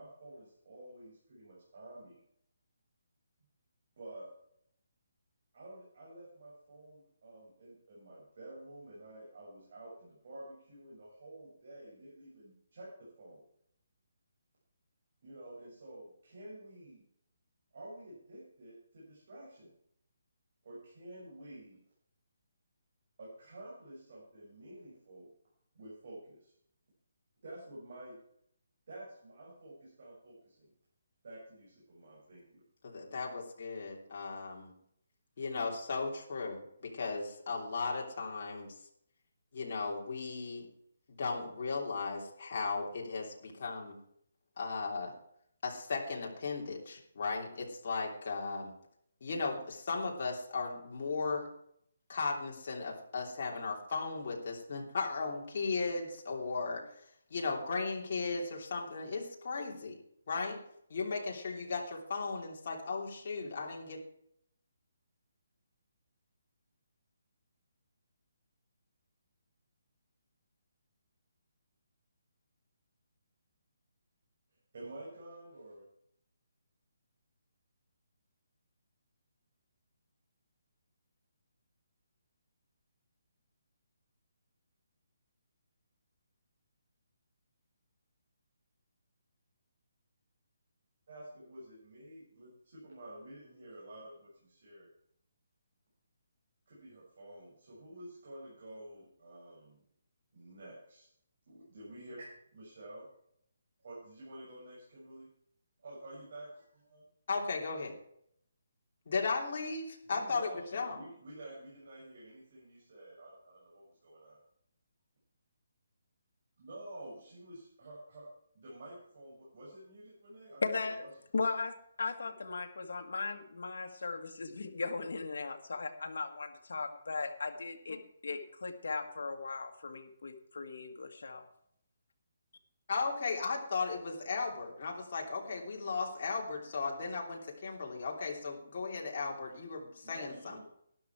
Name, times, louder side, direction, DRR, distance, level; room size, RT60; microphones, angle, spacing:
voice 1, 0.0-2.2 4.0-4.3 5.5-13.4 15.2-17.0 17.7-19.7 20.6-21.8 23.2-25.3 25.7-26.5 27.4-28.2 28.9-30.7 31.2-32.6 74.7-75.8 91.1-94.9 96.7-99.8 100.3-101.1 101.5-103.1 103.8-105.3 105.8-107.0 110.0-114.4 116.6-118.3 118.5-121.1 140.0-140.6, right 1 dB, 50° right, -5 dB, 6.8 m, -50 dB
voice 2, 32.8-34.7 35.4-38.7 39.5-40.7 41.1-44.0 44.6-45.1 45.6-48.7 49.2-51.5 52.1-56.9 57.3-60.0 60.3-60.6 60.9-64.0 107.3-107.9 109.1-111.0 127.9-128.0 132.9-140.6, left 4 dB, 45° left, -1 dB, 3.0 m, -36 dB
voice 3, 120.6-121.1 121.3-131.5, left 4 dB, 75° left, 5 dB, 1.8 m, -37 dB
12.5 x 11.0 x 4.8 m, 0.69 s
hypercardioid pair, 170°, 0 cm